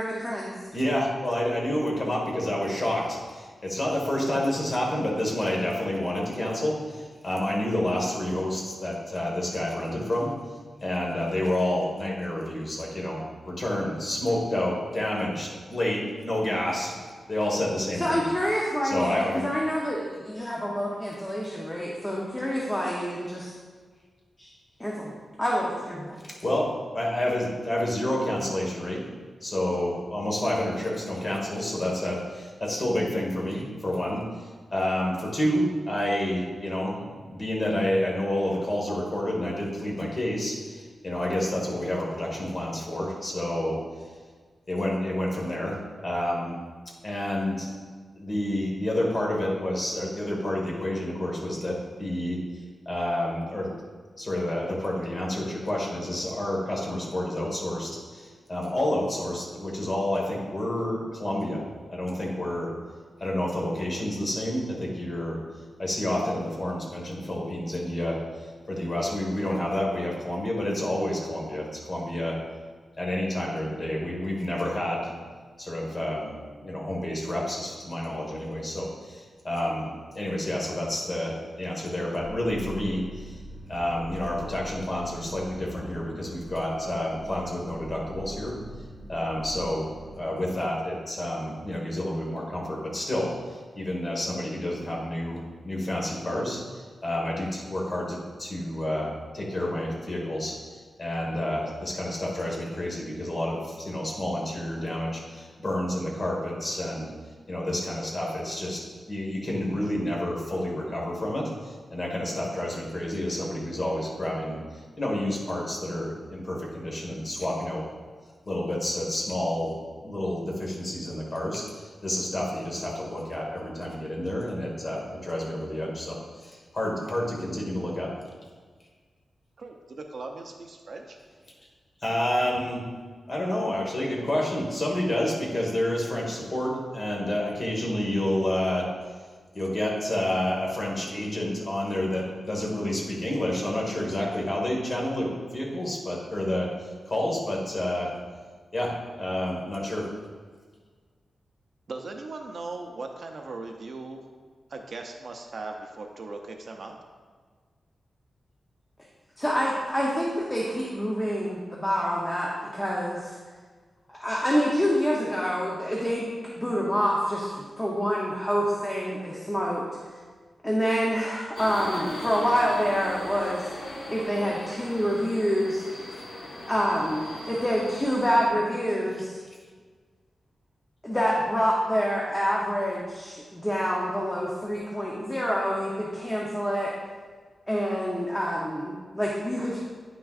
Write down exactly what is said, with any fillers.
Good friends. Yeah, well, I, I knew it would come up because I was shocked. It's not the first time this has happened, but this one I definitely wanted to cancel. Um, I knew the last three hosts that uh, this guy rented from, and uh, they were all nightmare reviews, like, you know, returned, smoked out, damaged, late, no gas. They all said the same so thing. So I'm curious why, because so I, I know that you have a low cancellation rate, so I'm curious why you didn't just cancel. I would have canceled. Well, I have, a, I have a zero cancellation rate, so almost five hundred trips, no cancels, so that's a, that's still a big thing for me, for one. Um, for two, I, you know, being that I, I know all of the calls are recorded and I did plead my case, you know, I guess that's what we have our production plans for. So it went, it went from there. Um, and the the other part of it was, or the other part of the equation, of course, was that the, um, or sorry, the other part of the answer to your question is, is our customer support is outsourced, um, all outsourced, which is all, I think we're Columbia. I don't think we're, I don't know if the location's the same. I think you're, I see often in the forums mentioned Philippines, India, for the U S. We, we don't have that, we have Colombia, but it's always Colombia. It's Colombia at any time during the day. We, we've never had sort of, uh, you know, home-based reps, to my knowledge anyway. So um, anyways, yeah, so that's the, the answer there. But really for me, um, you know, our protection plans are slightly different here because we've got uh, plans with no deductibles here. Um, so uh, with that, it um, you know, gives you a little bit more comfort, but still, even as somebody who doesn't have new new fancy cars, um, I do work hard to, to uh, take care of my vehicles, and uh, this kind of stuff drives me crazy because a lot of, you know, small interior damage, burns in the carpets, and, you know, this kind of stuff, it's just, you, you can really never fully recover from it, and that kind of stuff drives me crazy as somebody who's always grabbing, you know, used parts that are in perfect condition and swapping out little bits at small little deficiencies in the cars. This is stuff that you just have to look at every time you get in there, and it, uh, it drives me over the edge. So hard, hard to continue to look at. Cool. Do the Colombians speak French? Um, I don't know, actually. Good question. Somebody does, because there is French support, and uh, occasionally you'll uh, you'll get uh, a French agent on there that doesn't really speak English. So I'm not sure exactly how they channel the vehicles, but or the calls, but uh, yeah, um, not sure. Does anyone know what kind of a review a guest must have before Turo kicks them out? So I, I think that they keep moving the bar on that because, I mean, two years ago, they booed them off just for one host saying they smoked. And then um, for a while there, it was if they had two reviews, um, if they had two bad reviews, that brought their average down below three point oh, you could cancel it, and um, like you could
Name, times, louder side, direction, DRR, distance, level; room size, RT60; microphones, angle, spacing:
voice 1, 0.0-0.7 18.0-23.5 24.4-24.5 24.8-25.1 25.4-26.2 159.4-163.4 164.1-166.3 166.6-169.9 170.6-173.7 174.1-175.8 176.7-179.4 181.0-186.9 187.7-189.8, equal, 10° left, -4 dB, 0.7 m, -27 dB
voice 2, 0.7-10.3 10.8-16.9 17.3-18.2 18.8-19.4 26.2-26.7 26.9-29.0 29.4-43.8 44.7-46.6 47.0-47.7 48.2-53.7 54.2-61.6 61.9-62.7 63.2-65.4 65.8-72.4 73.0-75.1 75.6-76.3 76.6-83.4 83.7-88.5 89.1-107.1 107.5-108.8 109.1-114.6 115.0-117.8 118.4-119.7 120.0-128.1 132.0-132.8 133.3-138.8 139.5-146.7 147.1-148.1 148.7-148.9 149.2-150.0, left 1 dB, 30° left, -2 dB, 1.4 m, -29 dB
sound 1, 82.2-90.5, equal, 25° right, 1.3 m, -43 dB
voice 3, 129.6-131.2 151.9-154.2 154.7-157.0, right 3 dB, 50° right, 3 dB, 0.5 m, -38 dB
Subway metro underground, 171.6-178.5, left 1 dB, 65° left, 1.3 m, -39 dB
9.7 x 6.0 x 2.4 m, 1.6 s
wide cardioid pair, 175°, 0 cm